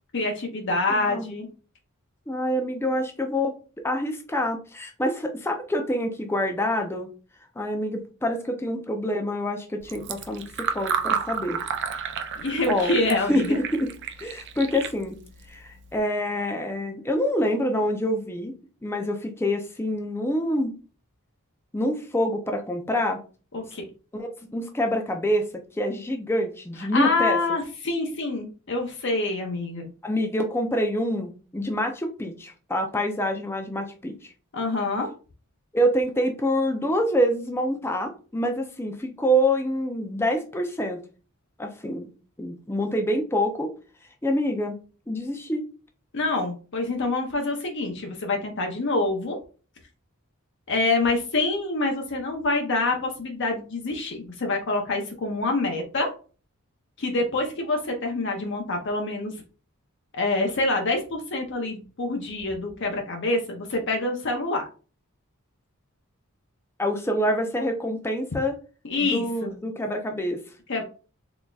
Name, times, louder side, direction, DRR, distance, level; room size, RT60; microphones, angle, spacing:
voice 1, 0.1-1.5 12.4-13.6 23.5-23.8 26.9-29.9 34.5-35.1 46.1-49.4 50.7-56.1 57.0-59.3 60.1-64.7 68.8-69.5 70.7-70.8, left 2 dB, 55° left, 2 dB, 0.7 m, -26 dB
voice 2, 0.9-1.3 2.3-3.5 3.8-7.1 7.6-10.4 10.7-11.6 12.7-12.9 13.3-13.9 14.2-15.2 15.5-18.5 18.8-20.7 21.7-23.2 24.1-25.4 25.8-27.4 30.0-34.3 35.7-41.0 41.6-42.1 42.4-43.7 44.2-44.8 45.1-45.7 66.8-68.5 69.0-70.4, equal, 10° left, 4 dB, 0.5 m, -26 dB
Fill (with liquid), 9.8-16.0, right 7 dB, 55° right, 0.4 m, -32 dB
3.9 x 3.5 x 2.3 m, 0.36 s
head